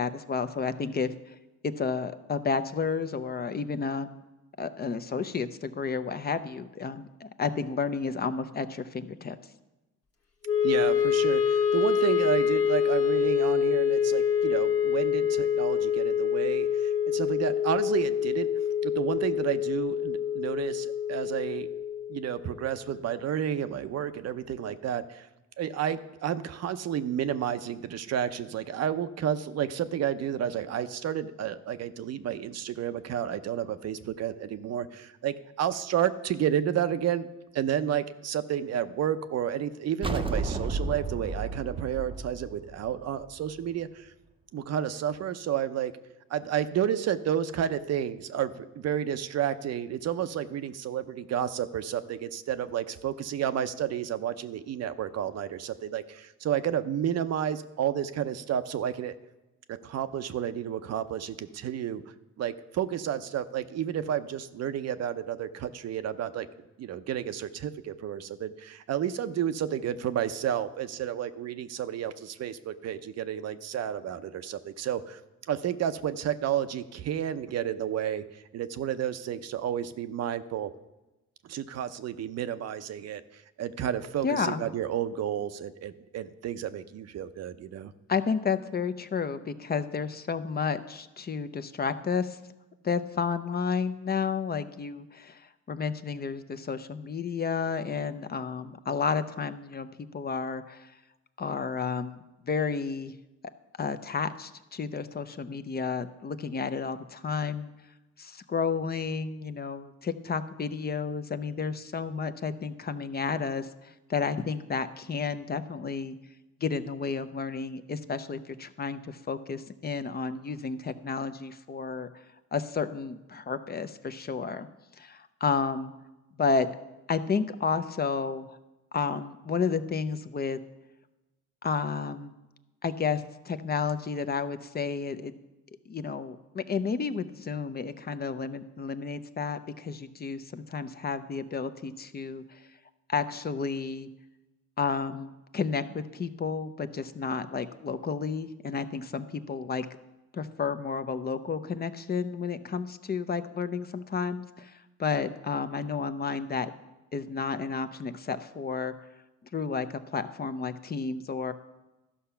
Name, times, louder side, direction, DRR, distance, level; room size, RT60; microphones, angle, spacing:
voice 1, 0.0-1.4 1.6-4.2 4.6-9.4 84.2-84.7 88.1-92.4 92.8-100.9 101.4-103.1 103.8-107.7 108.2-116.2 116.6-122.1 122.5-124.7 125.0-125.9 126.4-126.7 127.1-128.6 128.9-130.6 131.6-132.3 132.8-135.3 135.9-142.6 143.1-144.1 144.8-149.9 150.3-156.7 157.1-158.9 159.5-161.5, left 5 dB, 30° left, 11 dB, 0.6 m, -31 dB
Wind instrument woodwind instrument, 10.5-22.7, left 8 dB, 55° left, 1.2 m, -26 dB
voice 2, 10.6-18.5 18.8-21.7 22.1-25.3 25.6-37.3 37.5-44.1 44.5-45.9 46.3-59.1 59.7-62.0 62.4-66.5 66.8-75.2 75.5-80.7 81.4-87.9, right 10 dB, 60° right, 12 dB, 0.6 m, -31 dB
sound 1, 40.0-43.5, right 3 dB, 20° right, 0.6 m, -32 dB
12.5 x 5.7 x 5.7 m, 1.0 s
cardioid pair, 90°, 30 cm